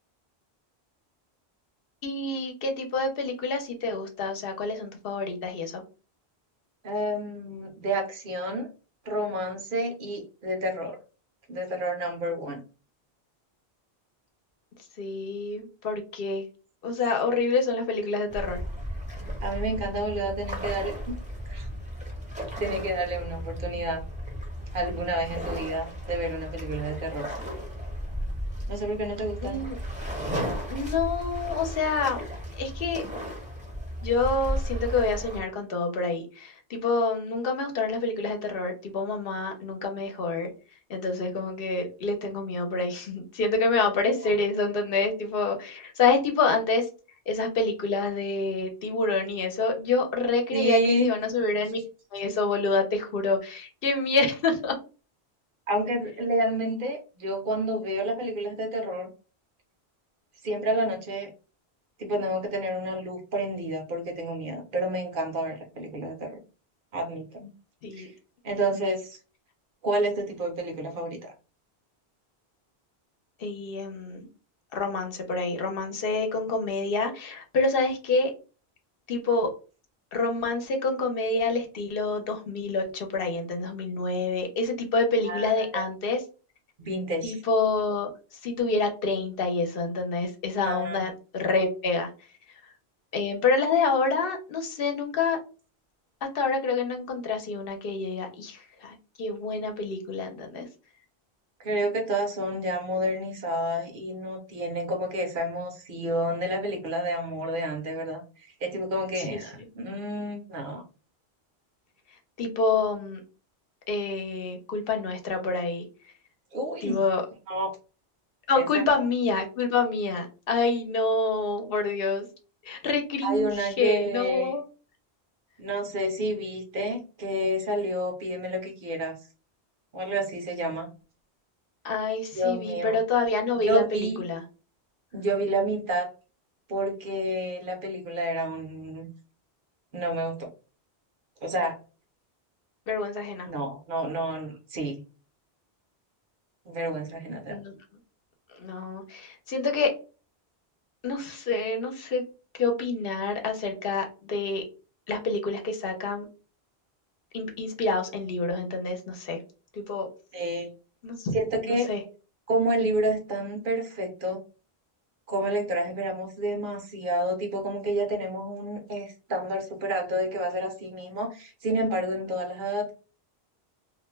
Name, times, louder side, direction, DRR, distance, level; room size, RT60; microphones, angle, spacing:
voice 1, 2.0-5.8 15.0-16.4 16.8-18.6 29.4-29.8 30.7-32.2 32.5-33.0 34.0-40.5 40.9-46.9 47.3-51.8 52.1-54.7 67.8-68.1 73.4-74.3 74.7-78.3 79.1-79.5 80.1-86.2 87.2-88.1 88.4-92.1 93.1-95.4 96.3-100.7 109.3-109.4 112.4-113.2 113.9-115.9 116.8-117.2 118.5-122.3 122.6-124.6 131.8-134.4 142.9-143.5 147.5-147.7 148.6-149.9 151.0-152.2 152.6-154.6 155.1-156.3 157.3-159.4 159.8-160.1 161.0-161.3 161.6-162.0, left 3 dB, 65° left, 4 dB, 0.9 m, -27 dB
voice 2, 6.8-8.7 9.1-11.0 11.5-12.6 19.4-21.2 21.5-21.7 22.6-24.0 24.7-27.3 28.7-29.6 44.2-44.3 50.5-51.1 55.7-59.1 60.4-61.3 62.0-66.4 66.9-67.5 68.0-68.1 68.4-69.2 69.8-71.3 85.2-85.9 86.8-87.4 90.6-91.0 101.6-108.2 108.6-110.8 116.5-117.0 117.5-117.7 118.5-119.0 123.2-124.6 125.6-129.1 129.9-130.9 132.3-133.0 133.6-134.2 135.1-136.1 136.7-139.1 139.9-140.5 141.4-141.8 143.5-145.0 146.7-147.6 160.3-160.7 161.3-161.9 162.5-164.4 165.3-172.9, right 1 dB, 60° right, 4 dB, 0.9 m, -29 dB
sound 1, 18.3-35.4, equal, 10° right, 0.6 m, -35 dB
2.5 x 2.1 x 3.1 m, 0.34 s
omnidirectional pair, 1.1 m